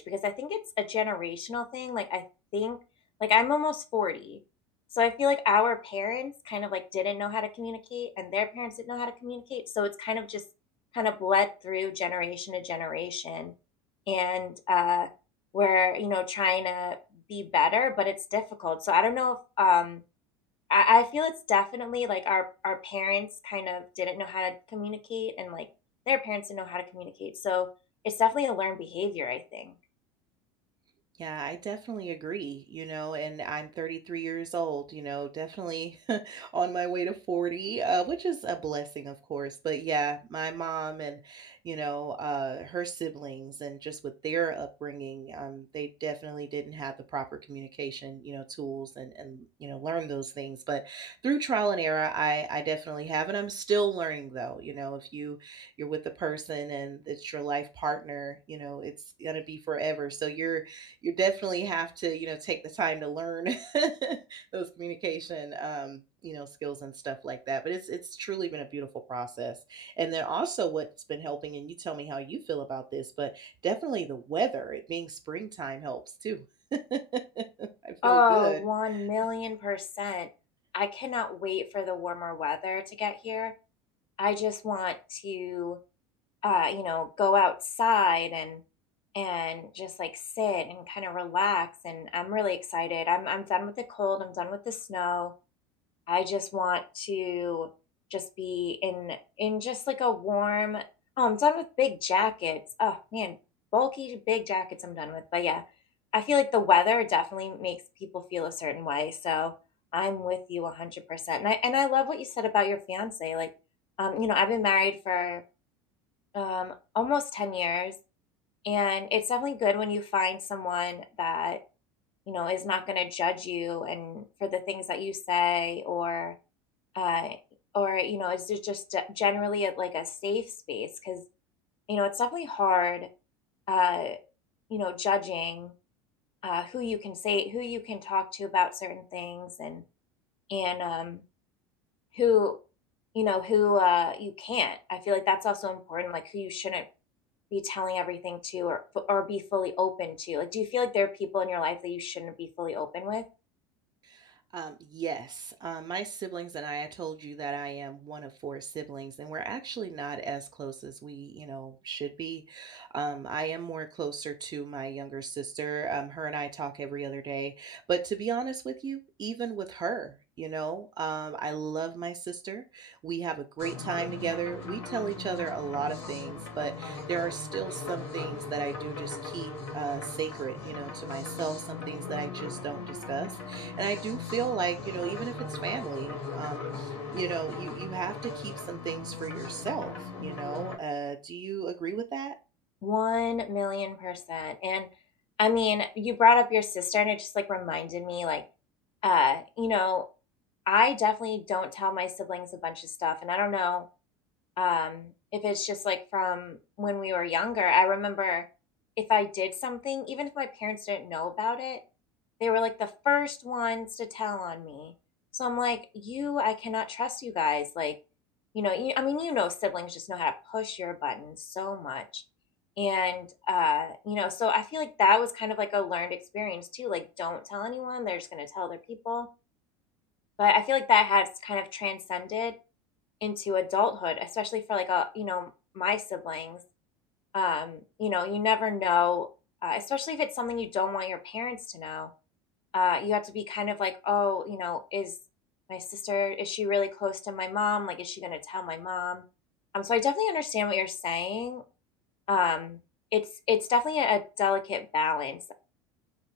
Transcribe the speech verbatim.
because I think it's a generational thing. Like, I think, like, I'm almost forty. So I feel like our parents kind of like didn't know how to communicate and their parents didn't know how to communicate. So it's kind of just kind of bled through generation to generation. And uh, we're, you know, trying to be better, but it's difficult. So I don't know if, um, I, I feel it's definitely like our, our parents kind of didn't know how to communicate and like their parents didn't know how to communicate. So it's definitely a learned behavior, I think. Yeah, I definitely agree, you know, and I'm thirty-three years old, you know, definitely on my way to forty, uh, which is a blessing, of course. But yeah, my mom and, you know, uh, her siblings and just with their upbringing, um, they definitely didn't have the proper communication, you know, tools and, and, you know, learn those things. But through trial and error, I, I definitely have, and I'm still learning though, you know, if you, you're with a person and it's your life partner, you know, it's going to be forever. So you're, you definitely have to, you know, take the time to learn those communication, um, you know, skills and stuff like that. But it's it's truly been a beautiful process. And then also what's been helping, and you tell me how you feel about this, but definitely the weather, it being springtime helps too. I feel Oh, good. one million percent. I cannot wait for the warmer weather to get here. I just want to, uh, you know, go outside and and just like sit and kind of relax. And I'm really excited. I'm I'm done with the cold. I'm done with the snow. I just want to just be in in just like a warm. Oh, I'm done with big jackets. Oh man, bulky big jackets. I'm done with. But yeah, I feel like the weather definitely makes people feel a certain way. So I'm with you one hundred percent. And I and I love what you said about your fiance. Like, um, you know, I've been married for um almost ten years, and it's definitely good when you find someone that, you know, is not going to judge you and for the things that you say, or, uh, or, you know, is just just generally a, like a safe space. Cause, you know, it's definitely hard, uh, you know, judging, uh, who you can say, who you can talk to about certain things, and, and, um, who, you know, who, uh, you can't. I feel like that's also important, like who you shouldn't be telling everything to, or or be fully open to? Like, do you feel like there are people in your life that you shouldn't be fully open with? Um, yes, um, my siblings and I, I told you that I am one of four siblings, and we're actually not as close as we, you know, should be. Um, I am more closer to my younger sister. Um, her and I talk every other day. But to be honest with you, even with her, you know, um, I love my sister. We have a great time together. We tell each other a lot of things, but there are still some things that I do just keep uh, sacred, you know, to myself, some things that I just don't discuss. And I do feel like, you know, even if it's family, um, you know, you, you have to keep some things for yourself, you know. Uh, do you agree with that? One million percent. And I mean, you brought up your sister, and it just like reminded me, like, uh, you know, I definitely don't tell my siblings a bunch of stuff. And I don't know, um, if it's just like from when we were younger. I remember if I did something, even if my parents didn't know about it, they were like the first ones to tell on me. So I'm like, you, I cannot trust you guys. Like, you know, you, I mean, you know, siblings just know how to push your buttons so much. And, uh, you know, so I feel like that was kind of like a learned experience too. Like, don't tell anyone, they're just going to tell other people. But I feel like that has kind of transcended into adulthood, especially for like a, you know, my siblings. Um, you know, you never know, uh, especially if it's something you don't want your parents to know. Uh, you have to be kind of like, oh, you know, is my sister, is she really close to my mom? Like, is she going to tell my mom? Um, so I definitely understand what you're saying. Um, it's it's definitely a delicate balance.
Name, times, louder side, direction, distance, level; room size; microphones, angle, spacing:
voice 1, 0.0-2.2 2.5-2.8 3.2-4.4 5.0-10.4 10.9-13.5 14.1-15.1 15.5-17.0 17.3-20.0 20.7-25.7 26.1-27.7 28.0-29.7 78.0-80.3 80.7-83.5 84.2-85.8 86.4-88.6 89.1-90.1 90.4-95.3 96.1-97.7 98.1-100.8 101.2-103.4 103.7-105.6 106.1-107.8 108.1-109.5 109.9-113.5 114.0-115.4 116.3-117.9 118.6-121.6 122.3-126.3 126.9-127.4 127.7-131.2 131.9-133.1 133.7-134.2 134.7-135.7 136.4-139.8 140.5-141.2 142.1-142.6 143.1-146.8 147.5-148.8 149.1-153.2 192.8-194.9 195.4-198.4 199.0-200.0 200.7-203.8 204.6-205.1 205.4-208.4 209.1-211.8 212.4-214.9 215.3-217.9 218.5-222.2 222.8-229.3 230.4-232.5 233.2-235.5 235.8-236.6 237.3-239.3 239.6-242.1 242.7-245.1 245.7-249.2 249.7-251.6 252.3-252.8 253.1-253.2 253.5-255.5, left 6 dB, 40° left, 0.4 m, -28 dB
voice 2, 31.2-58.9 59.2-76.4 76.7-78.6 78.9-79.1 154.0-192.4, right 6 dB, 30° right, 0.3 m, -34 dB
sound 1, 173.6-190.8, left 4 dB, 80° left, 0.7 m, -39 dB
2.5 x 2.1 x 3.1 m
hypercardioid pair, 80°, 14 cm